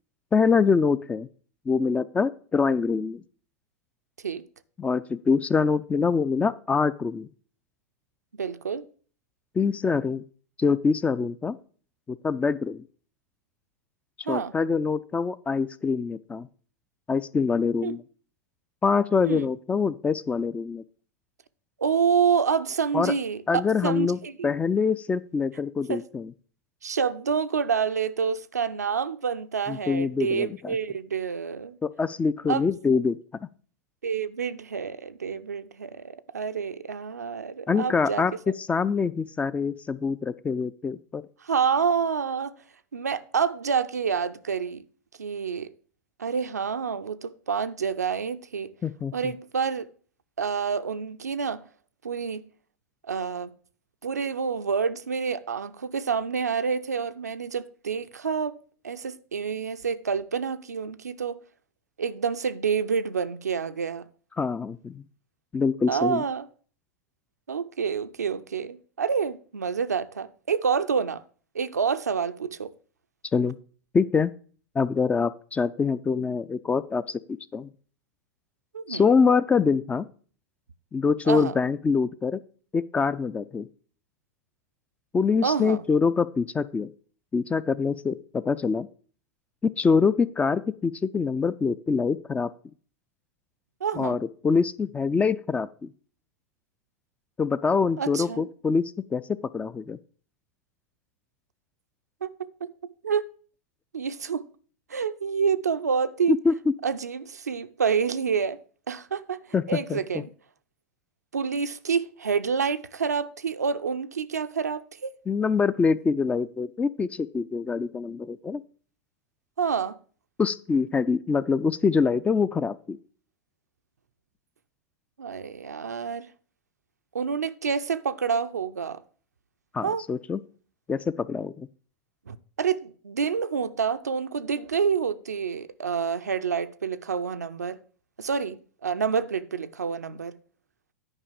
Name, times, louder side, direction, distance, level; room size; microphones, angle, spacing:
voice 1, 0.3-1.3 1.7-3.2 4.8-7.3 9.6-10.2 10.6-11.6 12.1-12.8 14.3-16.5 17.1-18.0 18.8-20.8 22.9-23.1 23.5-26.3 29.7-30.8 31.8-33.5 37.7-38.3 38.7-41.2 48.8-49.1 64.4-65.0 65.5-66.2 73.3-73.6 73.9-74.3 74.8-77.2 77.5-77.7 78.9-80.1 80.9-82.4 82.7-83.7 85.1-86.9 87.3-88.9 89.6-92.5 94.0-95.9 97.4-99.2 99.5-100.0 106.3-106.5 109.5-110.0 115.3-118.6 120.4-123.0 129.7-130.4 130.9-131.7, left 5 dB, 15° left, 0.3 m, -25 dB
voice 2, 8.4-8.8 14.3-14.5 17.8-17.9 19.2-19.5 21.8-23.4 23.8-24.5 25.9-26.0 26.8-31.8 32.5-32.6 34.0-38.2 41.4-42.6 42.9-44.9 45.2-45.7 46.2-48.7 49.1-49.9 50.4-51.6 52.0-52.4 53.0-53.5 54.0-58.6 58.8-61.4 62.0-64.1 65.9-66.5 67.5-71.2 71.5-72.7 78.7-79.1 81.3-81.5 85.4-85.8 93.8-94.2 98.0-98.5 102.2-102.3 102.6-102.7 103.0-103.3 103.9-104.5 104.9-106.4 106.8-108.6 108.9-110.3 111.3-115.1 119.6-120.0 125.2-126.3 127.1-129.0 129.8-130.1 132.3-137.8 138.2-140.3, right 6 dB, 85° right, 0.5 m, -28 dB
9.7 x 5.1 x 4.9 m
figure-of-eight pair, 90°, 9 cm